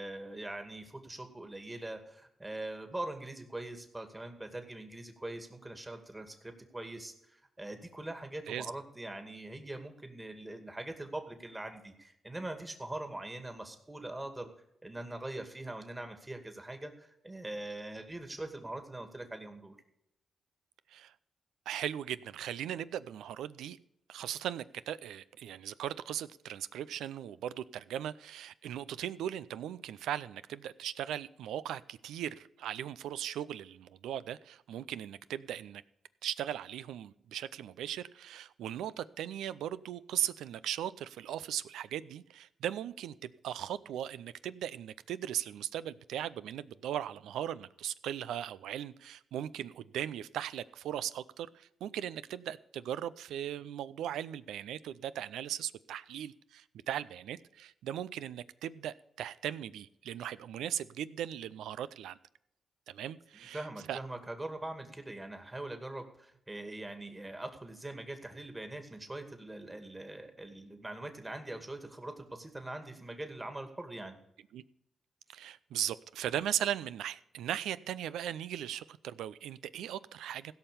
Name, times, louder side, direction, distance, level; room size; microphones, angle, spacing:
voice 1, 0.0-14.5 14.8-19.8 63.3-74.2, right 1 dB, 20° right, 2.3 m, -42 dB
voice 2, 21.7-23.8 24.1-35.8 36.2-62.2 62.9-63.6 63.9-64.0 74.5-74.6 75.3-80.5, right 10 dB, 85° right, 0.4 m, -38 dB
16.0 x 5.8 x 6.8 m
supercardioid pair, 50°, 0 cm